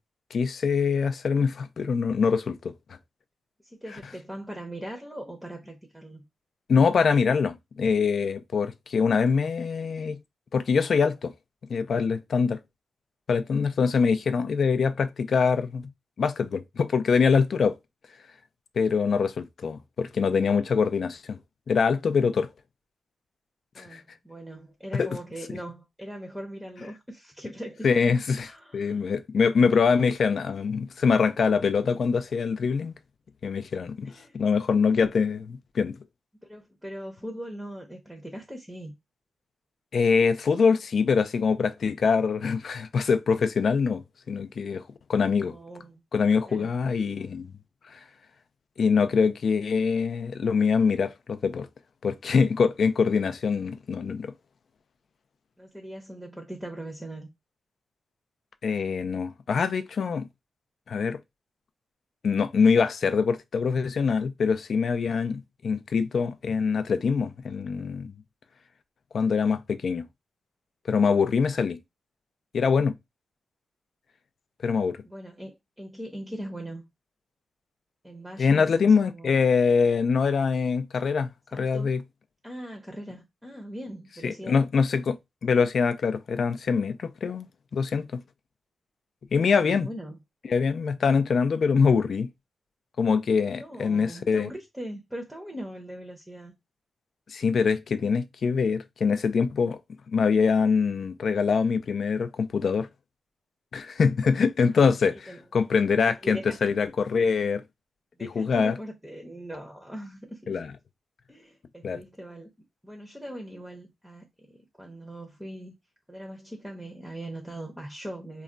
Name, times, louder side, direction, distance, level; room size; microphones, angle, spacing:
voice 1, 0.3-2.7 6.7-10.2 10.5-11.3 11.7-12.6 13.3-15.9 16.2-17.8 18.8-21.4 21.7-22.5 23.8-24.0 24.9-25.1 27.8-28.4 28.7-32.9 33.4-36.0 39.9-44.8 45.1-45.6 46.1-47.5 47.9-48.0 48.8-51.7 52.0-54.3 58.6-60.3 60.9-61.2 62.2-68.1 69.1-70.1 70.9-71.8 72.5-72.9 74.6-75.0 78.4-82.0 84.2-87.5 87.7-88.2 89.3-89.9 90.5-92.3 93.0-94.5 97.3-99.8 100.1-102.9 103.7-107.6 108.2-108.8 110.5-110.7 111.8-112.0, left 5 dB, 60° left, 0.4 m, -24 dB
voice 2, 3.6-6.2 23.7-29.0 29.7-29.9 32.7-32.9 34.0-34.4 36.4-38.9 45.4-46.0 46.5-46.8 55.6-57.3 74.7-76.8 78.0-79.4 81.5-81.9 82.4-84.7 89.5-90.2 93.5-96.6 104.7-104.8 105.3-105.4 106.2-106.6 108.2-110.6 111.3-112.5 112.8-115.7 116.1-118.4, right 1 dB, 5° right, 0.6 m, -40 dB
2.3 x 2.2 x 3.7 m
cardioid pair, 90°, 0 cm